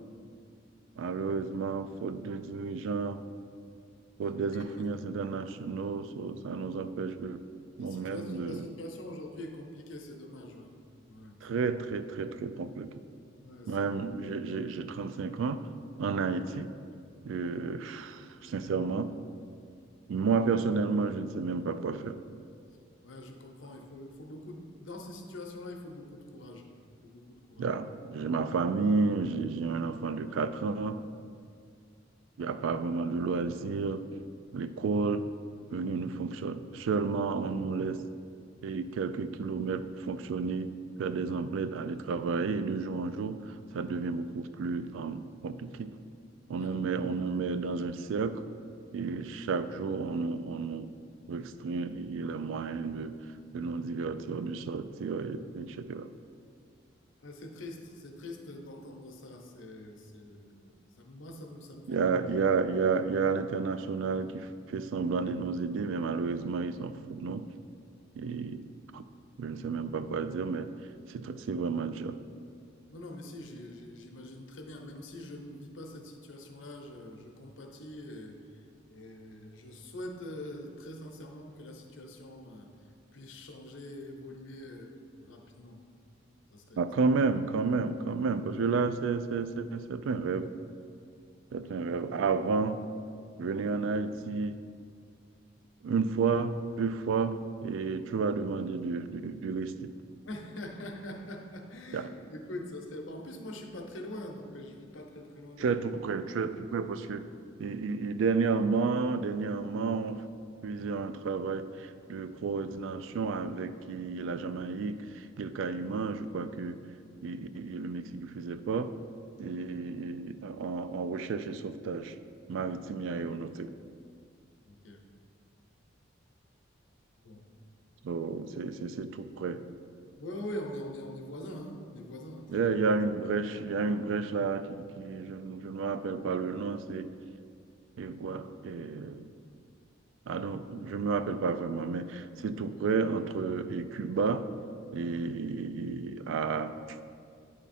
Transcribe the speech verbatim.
Malheureusement, faute de dirigeants, faute des influences internationaux, ça, ça nous empêche de nous-mêmes de... La situation aujourd'hui est compliquée, c'est dommage. Très, très, très, très compliqué. Moi-même, j'ai trente-cinq ans en Haïti. Euh, sincèrement, moi personnellement, je ne sais même pas quoi faire. Ouais, je comprends. Il faut, il faut beaucoup de... Dans ces situations-là, il faut beaucoup de courage. Yeah. J'ai ma famille, j'ai un enfant de quatre ans. Il n'y a pas vraiment de loisirs. L'école, rien ne fonctionne. Seulement, on nous laisse et quelques kilomètres pour fonctionner, faire des emplettes, aller travailler. Et de jour en jour, ça devient beaucoup plus um, compliqué. On nous met, on nous met dans un cercle et chaque jour, on nous, on nous restreint les moyens de, de nous divertir, de sortir, et, et cetera. C'est triste, c'est triste d'entendre ça. C'est, c'est, ça. Moi, ça, ça me fait... Il y a, il y a, il y a, il y a l'international qui fait semblant de nous aider, mais malheureusement, ils s'en foutent, non? Et je ne sais même pas quoi dire, mais c'est vraiment dur. Non, non, mais si, j'imagine très bien. Même si je ne vis pas cette situation-là, je, je compatis et, et je souhaite très sincèrement que la situation puisse changer, évoluer rapidement. Ah, quand même, quand même, quand même, parce que là, c'est un rêve. C'est un rêve. Avant, venir en Haïti, une fois, deux fois, et tu vas demander de, de, de rester. Yeah. Écoute, ça serait... En plus, moi, je suis pas très loin, donc je suis pas très très loin. Tu es tout près, tu es tout près, parce que et, et dernièrement, dernièrement, on faisait un travail de coordination avec la Jamaïque et le Caïman. Je crois que et, et le Mexique ne faisait pas, et, et, en, en recherche et sauvetage maritime et aéronautique. So, c'est tout près. Oui, oui, on est, on est voisins. Hein? On est voisins. Yeah, il y a une brèche, il y a une brèche là qui, qui je, je ne me rappelle pas le nom, c'est et quoi et, ah non, je ne me rappelle pas vraiment, mais c'est tout près entre et Cuba et, et à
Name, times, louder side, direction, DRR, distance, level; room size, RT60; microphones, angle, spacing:
voice 1, 1.0-3.2 4.2-7.4 7.8-8.7 11.4-12.9 13.7-15.7 16.0-16.7 17.2-19.1 20.1-22.2 27.6-31.0 32.4-34.0 34.5-35.3 35.7-38.0 38.6-40.7 41.0-45.9 46.5-48.4 48.9-50.9 51.3-53.2 53.5-56.1 61.9-67.4 68.2-68.6 68.9-69.0 69.4-70.7 71.1-72.2 86.8-90.5 91.5-92.8 93.4-94.6 95.8-99.9 101.9-102.1 105.6-107.3 107.6-110.2 110.6-116.8 117.2-118.9 119.4-122.1 122.5-123.7 128.0-129.6 132.5-137.1 138.0-139.3 140.3-144.4 144.9-147.0, right 4 dB, 80° right, 12 dB, 0.3 m, -31 dB
voice 2, 7.8-10.7 11.0-11.6 13.4-13.8 23.0-26.7 27.0-27.7 46.5-46.7 57.2-62.0 72.9-78.4 78.9-82.7 83.1-84.9 85.2-85.8 86.5-86.9 91.6-91.7 100.2-105.8 124.7-125.0 127.2-127.5 130.2-132.5, left 1 dB, 80° left, 3 dB, 0.8 m, -44 dB
9.1 x 3.5 x 4.2 m, 2.2 s
head